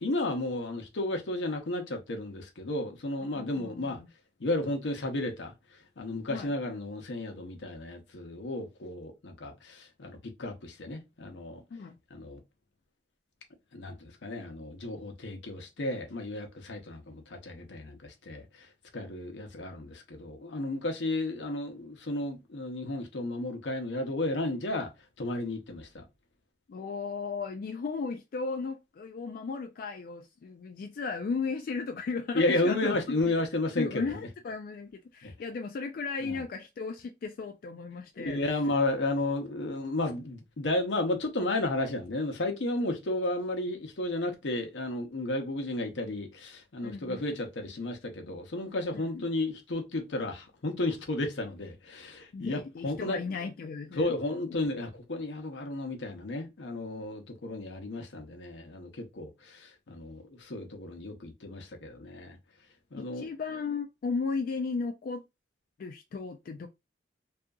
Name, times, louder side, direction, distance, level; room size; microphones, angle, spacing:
voice 1, 0.0-4.0 4.4-11.6 12.1-12.4 13.7-18.7 18.9-24.9 25.2-26.0 32.3-34.2 35.2-35.3 36.2-36.4 38.2-53.2 53.9-62.4 62.9-63.3, left 2 dB, 90° left, 0.7 m, -33 dB
voice 2, 3.2-4.1 6.3-6.5 11.7-11.9 26.7-33.0 33.8-38.4 46.8-47.2 48.9-49.3 52.3-54.1 54.5-54.6 63.0-65.2 65.8-66.7, left 4 dB, 55° left, 0.3 m, -35 dB
2.7 x 2.5 x 2.3 m
head